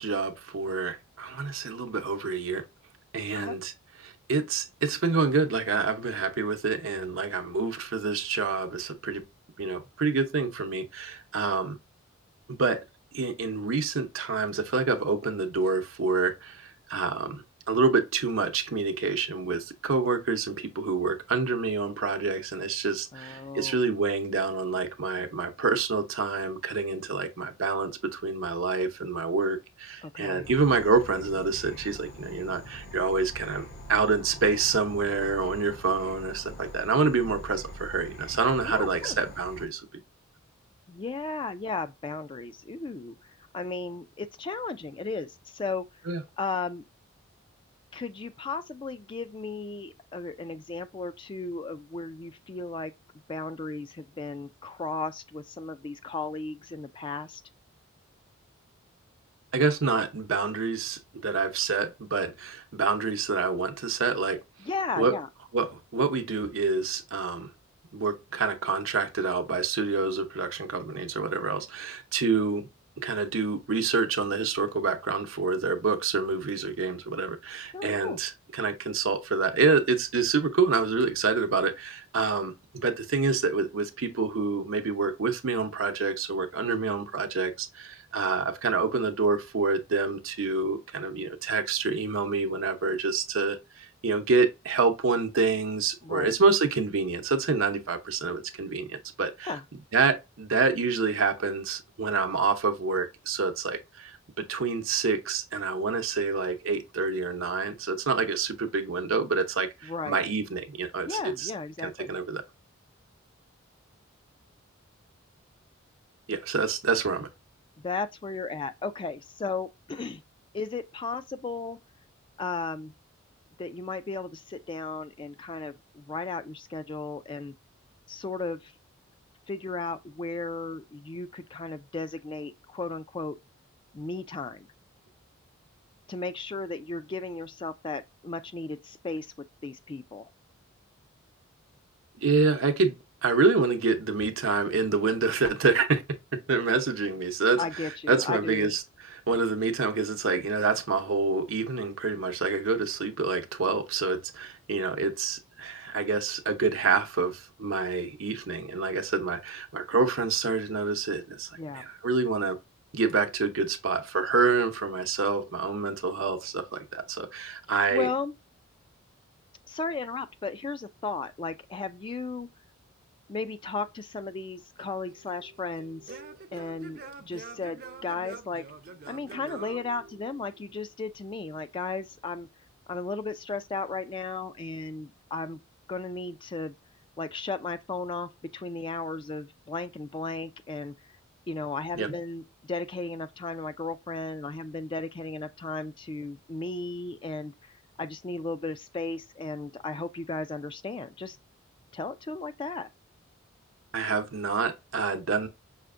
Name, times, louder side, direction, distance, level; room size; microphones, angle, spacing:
voice 1, 0.0-2.6 3.1-3.7 4.0-9.2 9.6-11.8 12.5-12.8 13.1-39.9 46.1-46.2 59.5-64.4 65.0-65.1 65.5-67.5 67.9-72.7 73.0-82.5 82.8-99.6 99.9-111.5 111.8-112.4 116.3-117.3 142.2-143.0 143.2-146.0 146.5-148.8 149.1-162.6 162.9-168.1 191.9-192.1 203.9-205.5, right 4 dB, 85° right, 0.7 m, -27 dB
voice 2, 23.1-23.8 30.0-30.5 38.6-39.2 40.9-43.2 43.5-45.8 46.4-46.8 47.9-52.9 53.3-57.4 64.7-65.3 77.7-78.2 96.0-96.3 99.5-99.6 109.8-110.2 111.1-112.1 117.8-120.2 120.5-121.8 122.4-122.9 123.6-127.5 128.1-128.7 129.5-133.3 133.9-134.7 136.1-139.3 139.6-140.3 147.6-148.7 161.5-161.8 167.9-168.3 169.7-172.5 173.3-176.1 176.5-177.0 177.3-178.6 179.1-182.5 182.9-185.6 185.9-186.7 187.2-190.9 191.5-197.5 198.0-201.4 201.9-202.9, left 3 dB, 25° left, 0.3 m, -35 dB
Insect / Frog, 30.4-39.6, equal, 50° left, 0.9 m, -44 dB
Singing / Plucked string instrument, 174.8-180.7, right 4 dB, 45° right, 0.5 m, -45 dB
5.7 x 2.5 x 2.4 m
head